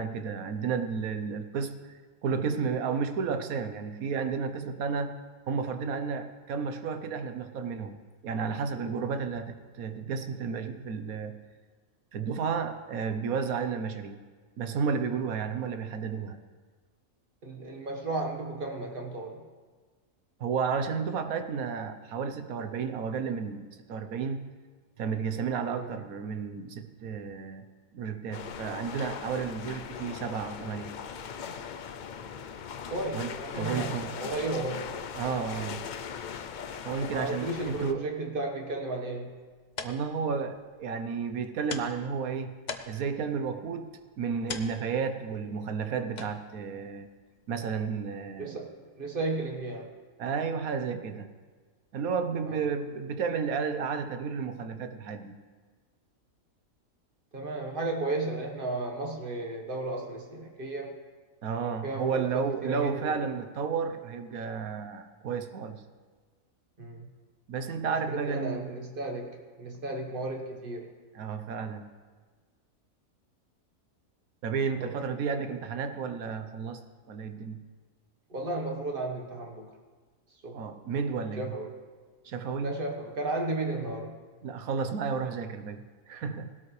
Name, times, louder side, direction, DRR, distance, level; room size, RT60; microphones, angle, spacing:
voice 1, 0.0-5.2 5.5-8.0 8.2-11.4 12.1-14.2 14.6-16.4 20.4-24.4 25.0-27.6 27.9-30.9 33.1-34.1 35.2-35.9 36.8-38.0 39.8-42.5 42.9-43.9 44.2-47.1 47.5-48.6 50.2-51.3 51.9-55.4 61.4-65.8 67.5-68.7 71.1-71.9 74.4-76.8 77.1-77.6 80.5-81.5 82.2-82.8 84.4-86.5, right 6 dB, 85° right, 8 dB, 1.3 m, -32 dB
voice 2, 17.4-19.5 25.8-25.9 32.9-34.9 37.1-39.3 48.4-49.9 52.4-52.6 57.3-61.0 61.8-63.2 66.8-67.1 67.8-70.9 74.8-74.9 78.3-79.7 80.4-80.6 81.4-81.7 82.6-84.2, right 2 dB, 40° right, 2 dB, 1.5 m, -34 dB
sound 1, 28.3-37.9, left 7 dB, 80° left, 0.4 m, -39 dB
sound 2, 39.3-48.6, left 5 dB, 40° left, 0.7 m, -46 dB
19.0 x 12.5 x 3.2 m, 1.4 s
omnidirectional pair, 1.5 m